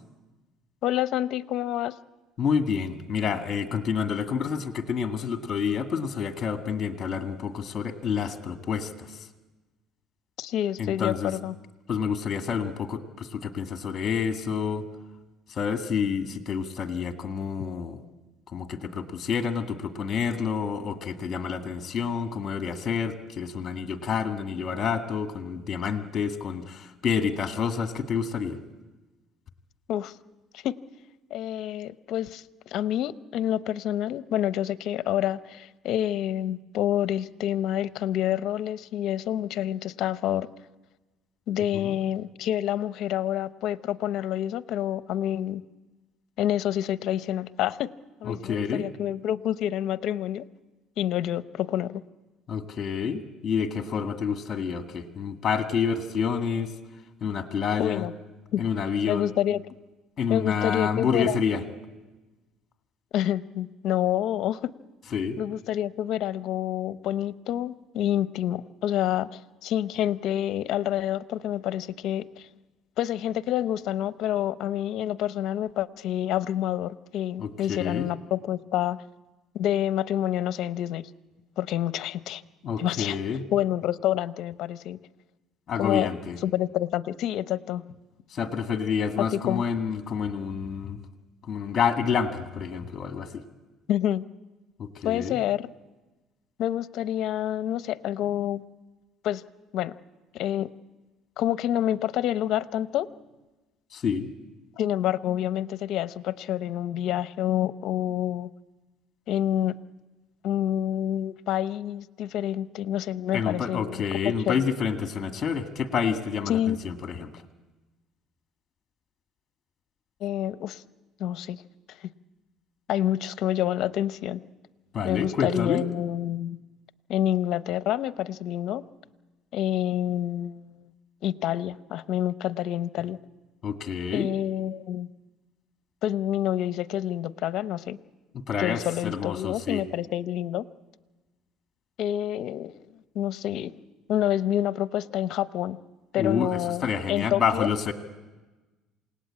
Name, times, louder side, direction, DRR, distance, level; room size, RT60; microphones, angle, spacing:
voice 1, 0.8-2.0 10.4-11.5 29.9-30.1 30.5-30.8 31.3-40.5 41.5-45.6 46.4-47.9 48.2-50.5 51.0-52.0 57.8-58.1 58.5-58.6 59.1-59.6 60.3-61.4 63.1-64.7 65.4-72.5 73.0-79.0 79.5-81.1 81.6-82.4 82.8-83.2 83.5-85.0 85.7-86.1 86.4-87.8 89.2-89.6 93.9-94.2 95.0-95.7 96.6-98.6 99.2-99.4 99.7-99.9 100.3-100.7 101.4-103.1 104.8-108.5 109.3-109.7 110.4-114.6 116.5-116.8 120.2-120.8 121.2-121.6 121.9-122.0 122.9-124.4 125.0-126.6 127.1-128.8 129.5-130.9 131.2-133.2 134.1-135.1 136.0-138.0 138.6-140.7 142.0-142.8 143.1-143.8 144.1-145.8 146.1-147.7, left 11 dB, 60° left, 14 dB, 0.8 m, -28 dB
voice 2, 2.4-9.2 10.8-11.3 11.9-14.8 15.5-18.0 18.5-28.6 41.8-42.0 48.2-48.9 52.5-56.7 57.2-58.0 58.6-59.3 60.2-61.6 65.1-65.4 77.4-78.1 82.6-83.4 85.7-86.4 88.3-91.0 91.5-93.4 94.8-95.4 103.9-104.3 113.3-117.3 124.9-125.8 133.6-134.3 138.5-139.8 146.2-147.9, left 6 dB, 35° left, 6 dB, 1.9 m, -28 dB
28.0 x 18.5 x 8.7 m, 1.2 s
cardioid pair, 125°, 0 cm